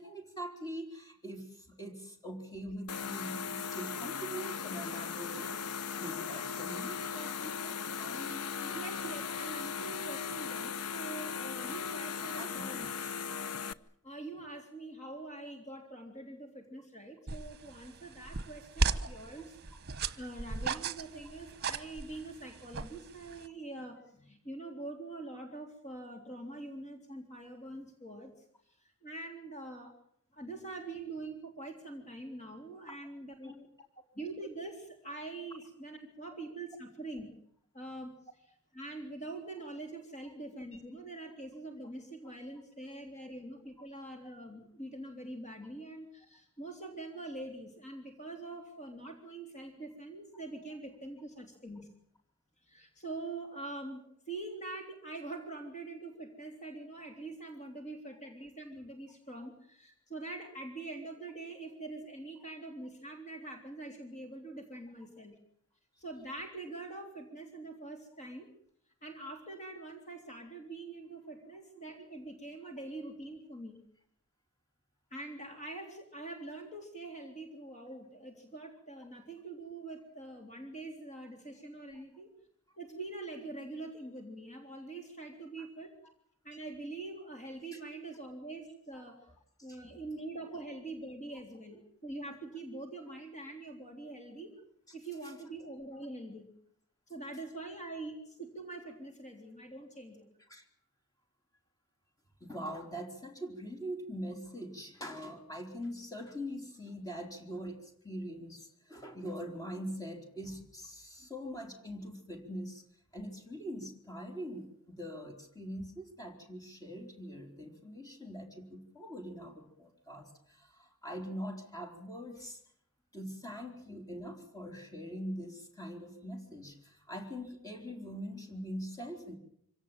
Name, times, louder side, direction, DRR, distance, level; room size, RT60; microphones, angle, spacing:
voice 1, 0.0-5.5 6.0-8.8 12.4-13.0 33.4-33.7 87.7-87.8 89.7-89.8 100.5-100.6 102.4-112.8 113.1-122.6 123.1-129.4, equal, 15° left, 3 dB, 4.2 m, -43 dB
sound 1, 2.9-13.7, left 6 dB, 90° left, 0.9 m, -38 dB
voice 2, 8.7-12.9 14.0-19.6 20.2-28.3 28.8-29.9 30.3-33.6 34.2-37.3 37.7-38.2 38.7-51.9 52.6-65.3 66.0-68.5 69.0-73.8 75.1-82.3 82.8-85.9 86.4-89.2 89.6-94.6 94.9-96.5 97.1-100.2 111.2-111.3, right 2 dB, 35° left, 3 dB, 3.5 m, -44 dB
sound 2, 17.3-23.5, right 4 dB, 45° right, 1.1 m, -37 dB
25.5 x 17.5 x 9.1 m, 0.69 s
head